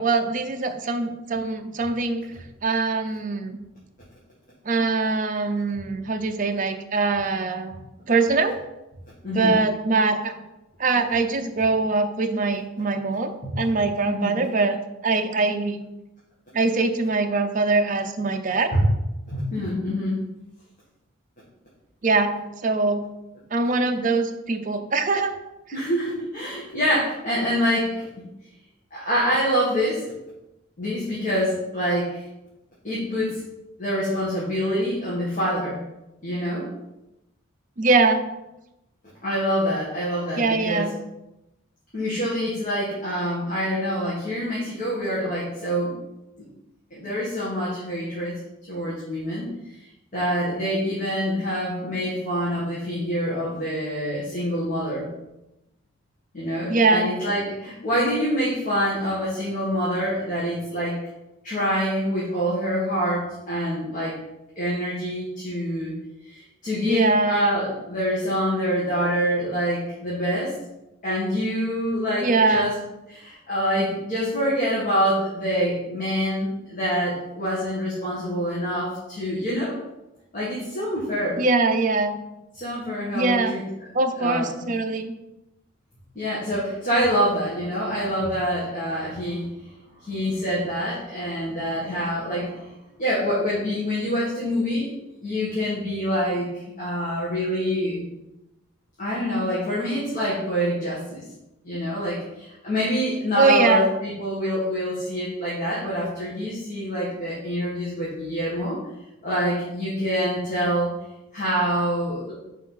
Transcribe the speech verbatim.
Well, this is a, some some something um um how do you say, like uh personal, Mm-hmm. but my I, I just grow up with my my mom and my grandfather, but I I I say to my grandfather as my dad. Mm-hmm. Yeah, so I'm one of those people. Yeah, and, and like I, I love this this because like it puts the responsibility on the father, you know. Yeah, I love that. I love that yeah, yeah, because usually it's like um I don't know, like here in Mexico we are like so there is so much hatred towards women that they even have made fun of the figure of the single mother, you know. And yeah, it's like, why do you make fun of a single mother that it's like trying with all her heart and like energy to to give yeah, uh their son, their daughter, like the best, and you like yeah, just uh, like just forget about the man that wasn't responsible enough to, you know, like it's so unfair. yeah, yeah, So unfair how they yeah. treat Of uh course, totally. yeah. So so I love that, you know, I love that uh he he said that, and that how like yeah, wh- when we, when you watch the movie you can be like uh really, I don't know, like for me it's like poetic justice, you know, like maybe Oh not a lot yeah, of people will will see it like that, but after you see like the interviews with Guillermo, like you can tell how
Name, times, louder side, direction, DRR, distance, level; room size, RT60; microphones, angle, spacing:
voice 1, 0.0-2.3 2.6-3.6 4.7-7.7 8.1-8.6 9.3-10.3 10.8-15.8 16.5-18.7 22.0-22.3 22.6-23.0 23.5-25.3 37.8-38.2 40.4-41.0 56.7-57.1 66.8-67.4 72.2-72.7 81.4-82.2 83.1-83.6 83.9-85.1 103.3-103.9, right 3 dB, 40° right, 6 dB, 0.5 m, -22 dB
voice 2, 9.2-9.6 13.4-13.5 14.1-14.4 18.7-18.9 19.3-20.2 25.7-27.9 28.9-30.1 30.8-32.2 32.8-33.4 33.8-35.8 36.2-36.7 39.2-40.9 41.9-46.0 46.9-48.3 48.7-49.5 50.1-55.1 56.3-61.0 61.4-64.2 64.6-65.9 66.3-70.5 71.0-72.7 73.1-79.8 80.3-81.4 82.5-83.6 84.2-84.4 86.2-89.5 90.0-92.7 93.0-94.9 95.2-98.0 99.0-101.2 101.6-108.8 109.2-110.9 111.3-112.3, equal, 40° left, -8 dB, 1.7 m, -26 dB
4.7 x 4.4 x 5.5 m, 0.93 s
head